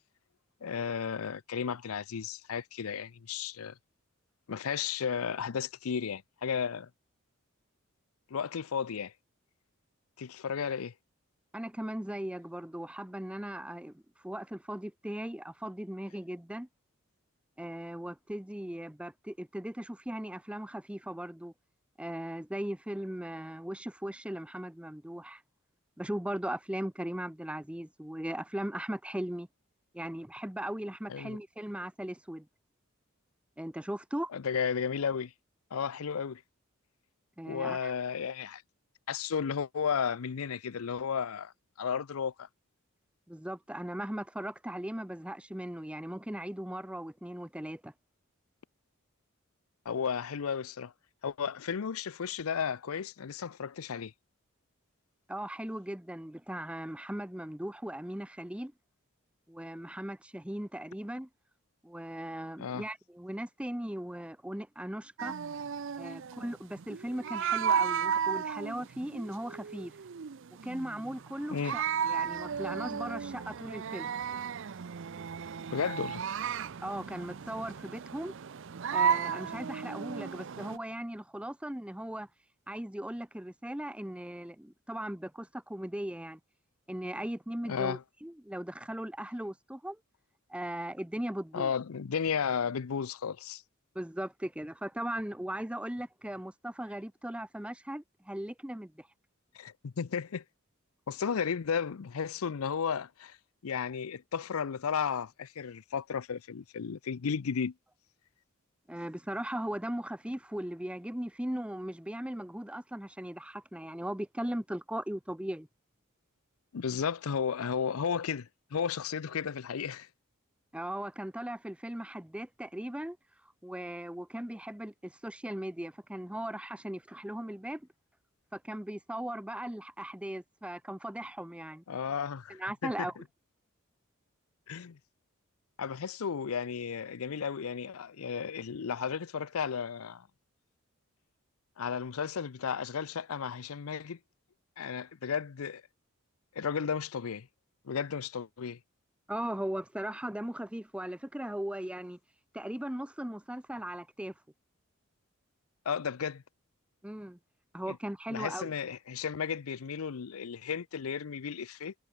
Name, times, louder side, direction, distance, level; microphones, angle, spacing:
voice 1, 0.6-3.7 4.5-6.9 8.3-9.1 10.2-10.9 31.1-31.4 34.3-35.3 35.7-36.4 37.5-38.6 39.1-42.5 49.9-50.9 51.2-54.1 62.6-62.8 71.5-71.8 75.7-76.2 87.7-88.0 91.5-93.6 99.5-100.4 101.1-103.4 103.6-107.7 116.7-120.1 131.9-133.1 134.7-135.0 135.8-140.3 141.8-144.2 144.8-145.8 146.5-147.5 147.9-148.8 155.9-156.4 157.9-158.0 158.3-161.9, left 6 dB, 85° left, 0.5 m, -34 dB
voice 2, 11.5-16.7 17.6-21.5 22.0-25.4 26.0-29.5 29.9-32.5 33.6-34.3 37.4-37.9 43.3-47.9 55.3-58.7 59.5-61.3 61.8-65.4 66.0-69.9 70.6-74.1 76.8-78.3 78.9-82.3 82.7-86.4 86.9-90.0 90.5-91.7 93.9-99.1 108.9-115.7 120.7-123.2 123.6-127.9 128.5-131.8 132.5-133.1 149.3-152.2 152.5-154.3 157.0-157.4 157.7-158.7, right 1 dB, 5° right, 0.7 m, -38 dB
sound 1, 65.2-80.8, right 7 dB, 60° right, 0.5 m, -34 dB
head